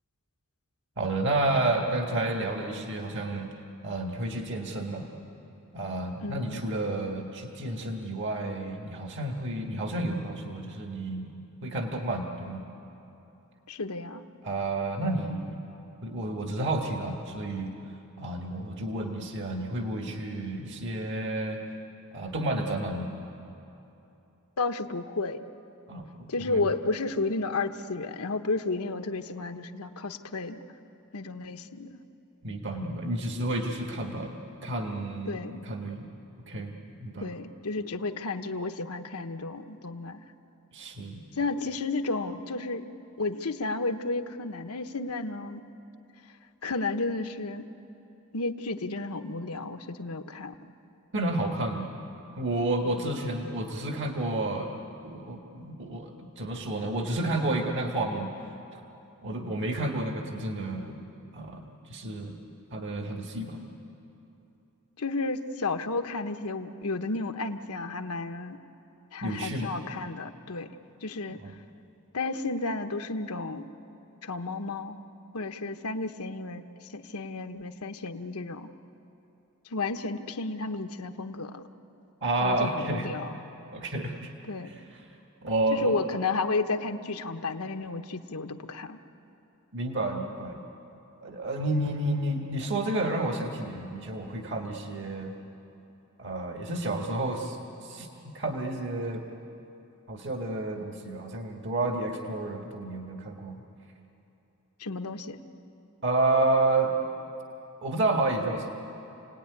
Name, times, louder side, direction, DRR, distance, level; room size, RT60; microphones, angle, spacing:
voice 1, 1.0-3.5 3.8-5.1 5.7-11.3 11.6-12.7 14.4-15.6 16.0-17.7 18.2-21.6 22.1-23.1 25.9-26.6 32.4-34.3 34.6-36.1 36.5-36.7 37.0-37.3 40.7-41.2 51.1-51.9 52.4-54.7 55.0-58.3 59.2-61.0 61.3-62.3 62.7-63.6 69.2-69.7 82.2-83.1 83.7-84.3 84.6-84.8 85.4-86.0 89.7-90.6 91.2-95.3 96.2-99.2 100.1-103.6 106.0-106.9 107.8-108.7, right 2 dB, 55° right, 2 dB, 1.7 m, -30 dB
voice 2, 6.2-6.6 13.7-14.3 24.6-25.4 26.3-30.6 31.1-32.0 35.2-35.6 37.2-40.2 41.3-42.9 43.2-45.6 46.6-47.7 48.3-50.5 65.0-68.6 69.1-70.7 71.0-71.4 72.1-73.7 74.2-75.0 75.3-78.7 79.6-81.6 82.4-83.3 84.5-84.7 85.7-89.0 104.8-105.4, left 3 dB, 85° left, 7 dB, 1.1 m, -32 dB
29.0 x 18.5 x 9.8 m, 3.0 s
head